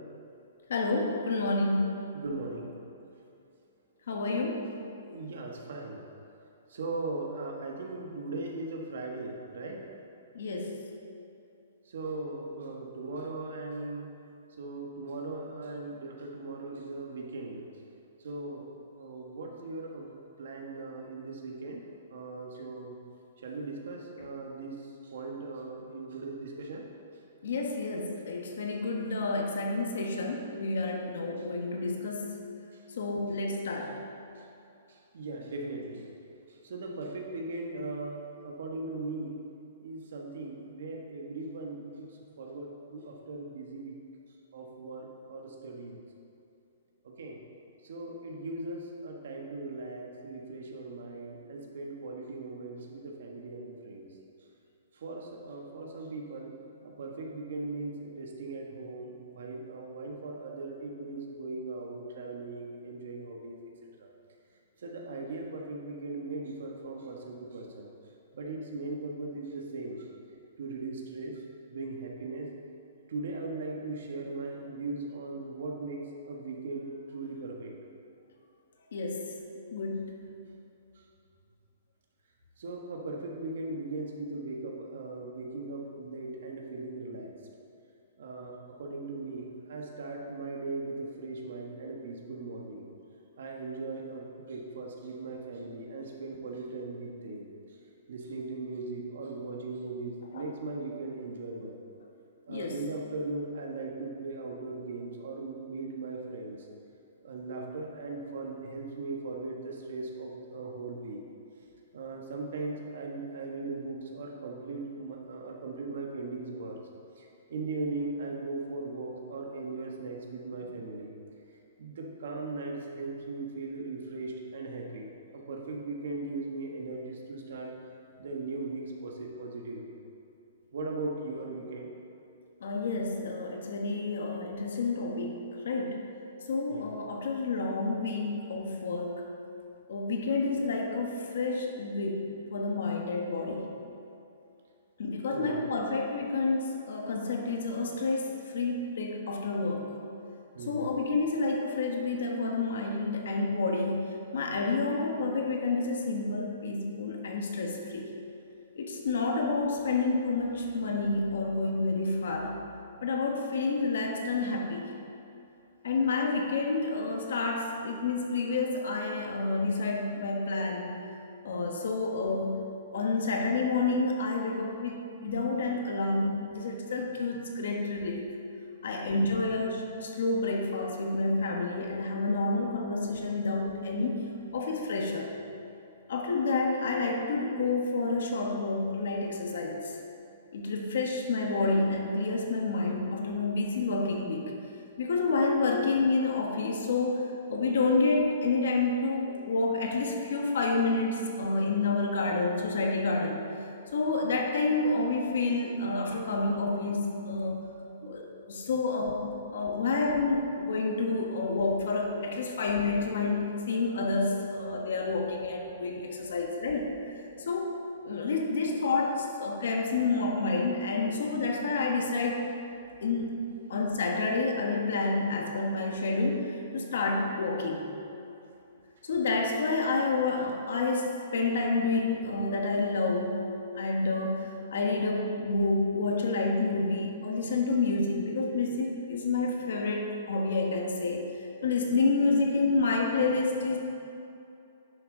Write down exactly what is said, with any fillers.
Hello, good morning. Good morning. How are you? Yeah, it's fine. So, uh, I think today is a Friday, right? Yes. So, uh, tomorrow and so tomorrow and day after tomorrow is a weekend. So, uh, what's your uh, plan uh, in this weekend? Uh, so, shall we discuss uh, this point uh, in today's discussion? Yes, yes. It's very good, uh, exciting session. We are now going to discuss. So let's start. Yeah, definitely. So the perfect weekend, uh, according to me, is something where everyone looks forward to after a busy week of work or studies. Okay, so it gives us a time to relax, refresh our mind, and spend quality moments with the family and the friends. For s- uh, for some people, a perfect weekend means resting at home, while uh, while for other it means going out, traveling, enjoying hobbies, et cetera. So the ideal perfect weekend may differ from person to person, but its main purpose is the same: to reduce stress, bring happiness. Today I would like to share my views on what makes a weekend truly perfect. Yes, good. So a perfect weekend begins with a wake up, uh, waking up late and feeling relaxed. Uh, according to me, I start my day with a fresh mind and a peaceful morning. I enjoy a breakfast with my family and spend quality time with them. Listening to music or watching movies makes my weekend enjoyable. Uh, in the Yes, afternoon, I like to play outdoor games or meet my friends. Uh, laughter and fun helps me forget the stress of a whole week. Uh, sometimes I, I read books or complete my, uh, or complete my pending works. In the evening, I go for walks or enjoy snacks with my family. The calm nights helps me feel refreshed and happy. A perfect weekend gives me energies to start the new weeks posi- positively. What about your weekend? uh, yes. Uh, it's very uh, interesting topic, right? So Yeah. uh, after a long week of work, a weekend is like a fresh breath for the mind and body. Because my True. perfect weekends uh, concept is a stress-free break after work. So a Hmm. weekend is like a fresh breath for the mind and body. My idea of a perfect weekend is a simple, peaceful, and stress-free. It's not about spending too much money or going very far, but about feeling relaxed and happy. And my weekend uh, starts. It means previous I uh, decide my plan. Uh, so uh, on Saturday morning I wake up with without an alarm. This it's a cute, great relief. I enjoy a sh- slow breakfast with my family and have a normal conversation without any office pressure. After that, I like to go for a short walk or light exercise. It refreshes my body and clears my mind after a busy working week. Because while working in office, so we don't get any time to walk at least few five minutes uh, in our garden, society garden. So that time uh, we feel uh, after coming office. Uh, so uh, uh, why I'm going to uh, walk for at least five minutes while seeing others uh, they are walking and doing exercise, right? So uh, this, these thoughts uh, comes in my mind, and so that's why I decide in on Saturday I will plan as per my schedule to start walking. So that's why I wa- I spend time doing uh, that I love, and uh, I read a book, watch a light movie, or listen to music because music is my favorite hobby. I can say so. Listening music in my playlist is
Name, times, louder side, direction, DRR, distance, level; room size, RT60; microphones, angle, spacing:
voice 1, 0.7-2.2 4.1-4.7 10.3-10.8 27.4-32.4 33.0-34.0 78.9-79.3 79.7-80.2 100.3-100.4 102.5-102.8 132.6-136.0 136.5-139.3 139.9-143.7 145.0-149.9 150.7-158.0 158.7-162.6 163.0-164.8 165.8-171.0 171.4-172.6 172.9-178.3 178.8-184.2 184.5-185.4 186.1-189.9 190.5-194.6 195.0-197.2 197.5-203.4 203.9-207.7 208.1-216.9 217.5-217.7 218.0-222.4 223.0-223.4 223.7-227.9 229.0-241.3 241.6-243.8, left 3 dB, 70° left, 1 dB, 1.3 m, -29 dB
voice 2, 2.1-2.7 5.1-6.0 6.7-9.9 11.9-14.1 14.6-17.6 18.2-21.8 22.1-22.9 23.4-26.9 31.4-31.5 32.7-32.8 34.4-34.5 34.9-36.1 36.6-39.5 39.8-44.0 44.5-46.0 47.0-47.4 47.8-54.1 54.9-56.5 56.8-63.6 64.0-64.1 64.8-67.9 68.3-70.1 70.6-72.5 73.1-77.8 82.6-87.3 88.2-92.9 93.4-97.5 98.1-101.8 102.5-106.7 107.2-111.2 111.9-116.8 117.2-121.1 121.8-127.7 128.2-130.0 130.7-131.9 136.7-137.0 145.3-145.9 150.5-150.9 179.0-179.4 207.4-207.5 208.0-208.2 209.7-209.8 212.2-212.3 219.5-219.6 223.6-223.7, right 3 dB, 60° right, 0 dB, 1.2 m, -38 dB
10.5 x 6.7 x 3.8 m, 2.7 s
hypercardioid pair, 175°, 0 cm